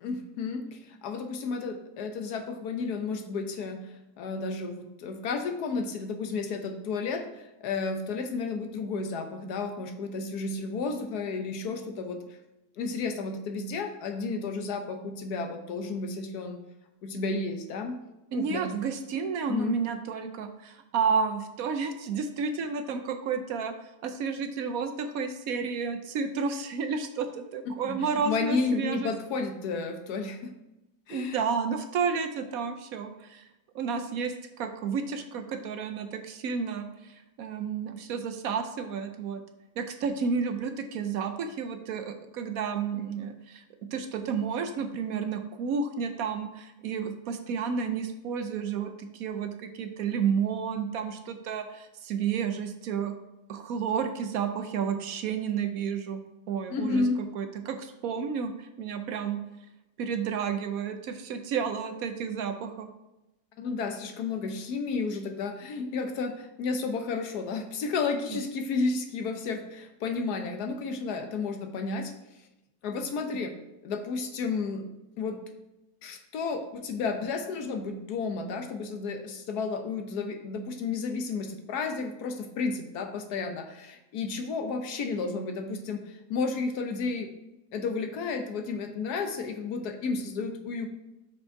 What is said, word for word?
Мгм. А вот, допустим, этот этот запах ванили, он может быть, э, э, даже вот в каждой комнате, или, допустим, если это туалет, э, в туалете, наверно, будет другой запах, да, вот, может, какой-то освежитель воздуха или еще что-то вот. Интересно, вот это везде один и тот же запах у тебя вот должен быть, если он у тебя есть, да? Для Нет, в гостиной он у Мгм. меня только, а в туалете действительно там какой-то освежитель воздуха из серии "Цитрус" или что-то такое, морозная Ваниль не свежесть. подходит, э, в туалет. Да, но в туалете-то вообще у нас есть как вытяжка, которая она так сильно, эм, всё засасывает, вот. Я, кстати, не люблю такие запахи, вот, э, когда, м, ты что-то моешь, например, на кухне там, и постоянно не используешь же вот такие вот какие-то лимон, там что-то, свежесть, э, хлорки запах я вообще ненавижу. Ой, ужас Мгм. какой-то. Как вспомню, меня прям передрагивает всё тело от этих запахов. Ну да, слишком много химии уже тогда, и как-то не особо хорошо, да, психологически, физически, во всех пониманиях, да. Ну, конечно, да, это можно понять. А вот смотри, допустим, вот что у тебя обязательно должно быть дома, да, чтобы созда создавало уют, зави допустим, независимость от праздников, просто в принципе, да, постоянно. И чего вообще не должно быть? Допустим, может, каких-то людей это увлекает, вот им это нравится, и как будто им создают уют.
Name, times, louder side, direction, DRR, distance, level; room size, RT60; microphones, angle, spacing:
voice 1, 0.0-3.8 4.2-12.2 12.8-16.6 17.0-18.0 18.3-18.7 19.5-19.8 27.9-30.5 31.1-31.4 56.7-57.4 63.6-72.1 72.8-73.5 73.8-74.8 75.2-75.4 76.0-87.3 87.7-90.9, left 4 dB, 75° left, 6 dB, 1.3 m, -32 dB
voice 2, 18.3-23.7 24.0-29.1 31.1-33.5 33.7-39.4 39.8-43.6 43.9-53.2 53.5-56.2 56.5-57.1 57.3-59.4 60.0-62.9 68.3-68.4, right 6 dB, 70° right, 7 dB, 1.0 m, -31 dB
6.1 x 5.2 x 4.6 m, 0.94 s
omnidirectional pair, 1.7 m